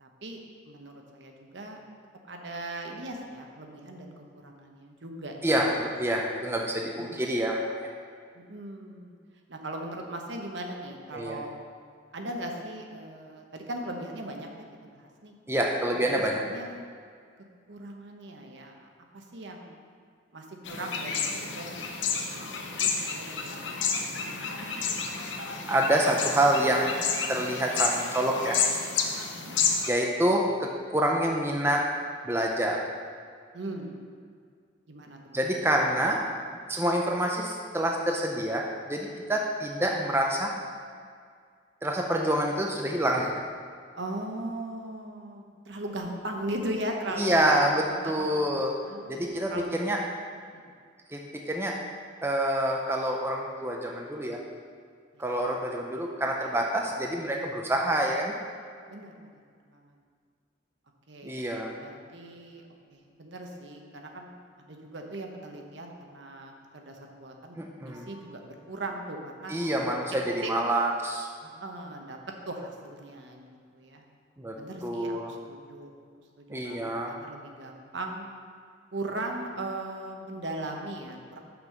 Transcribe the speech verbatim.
Tapi menurut saya juga tetap ada ininya sih ya, kelebihan dan kekurangannya juga Iya gitu. iya, itu nggak bisa dipungkiri ya. Mhm. Nah kalau menurut Masnya gimana nih, kalau Iya. ada nggak sih, eee, tadi kan kelebihannya banyak tuh kita bahas nih, Iya, kalau kelebihannya banyak. misalnya kekurangannya ya, apa sih yang masih kurang dari sistem informasi pemerintahan saat ini? Ada satu hal yang terlihat sangat mencolok ya, yaitu kurangnya minat belajar. Mmm. Gimana tuh Mas? Jadi karena semua informasi telah tersedia, jadi kita tidak merasa rasa perjuangan itu sudah hilang gitu. Oh, terlalu gampang gitu ya, terlalu Iya, betul. Jadi kita terlalu pikirnya mhm. ki pikirnya, eee, kalau orang tua zaman dulu ya, kalau orang tua zaman dulu karena terbatas jadi mereka berusaha ya kan. Bener bener bener banget. Oke, Iya. berarti oke, bener sih karena kan ada juga tuh yang penelitian karena kecerdasan buatan kognisi Mhm. juga berkurang tuh karena Iya, manusia jadi ketik-ketik malas. heeh, dapet tuh hasilnya gitu ya. Bener sih aku Betul. setuju, setuju banget Iya. karena lebih gampang, kurang, eee, mendalami ya per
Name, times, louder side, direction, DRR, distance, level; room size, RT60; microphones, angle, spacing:
voice 1, 0.0-0.4 0.6-1.8 2.3-5.5 7.0-7.2 8.3-9.2 9.5-11.5 12.1-14.5 14.8-15.3 16.1-16.9 17.7-18.9 19.1-19.8 20.3-22.0 22.2-24.9 29.3-29.5 33.5-33.9 34.9-35.4 43.9-47.4 48.0-50.0 50.5-50.6 55.1-55.2 58.9-59.4 59.7-59.9 61.1-62.6 62.9-67.6 67.8-69.5 70.4-70.5 71.4-72.2 72.5-73.4 73.7-74.0 74.5-75.9 76.4-78.3 78.9-81.4, right 1 dB, 70° right, 2 dB, 0.9 m, -39 dB
voice 2, 5.4-7.9 11.1-11.4 15.5-16.4 25.7-26.9 27.3-28.6 29.9-31.9 32.3-32.8 35.3-36.2 36.7-40.5 41.8-43.3 47.1-48.7 49.1-50.0 51.1-51.8 52.2-54.4 55.2-58.3 61.2-61.7 67.6-68.1 69.5-71.3 74.4-74.6 74.8-75.3 76.5-77.1, right 1 dB, 10° right, 0 dB, 0.5 m, -27 dB
sound 1, 20.7-29.9, left 5 dB, 75° left, 0.8 m, -30 dB
5.9 x 5.4 x 6.5 m, 2.1 s
head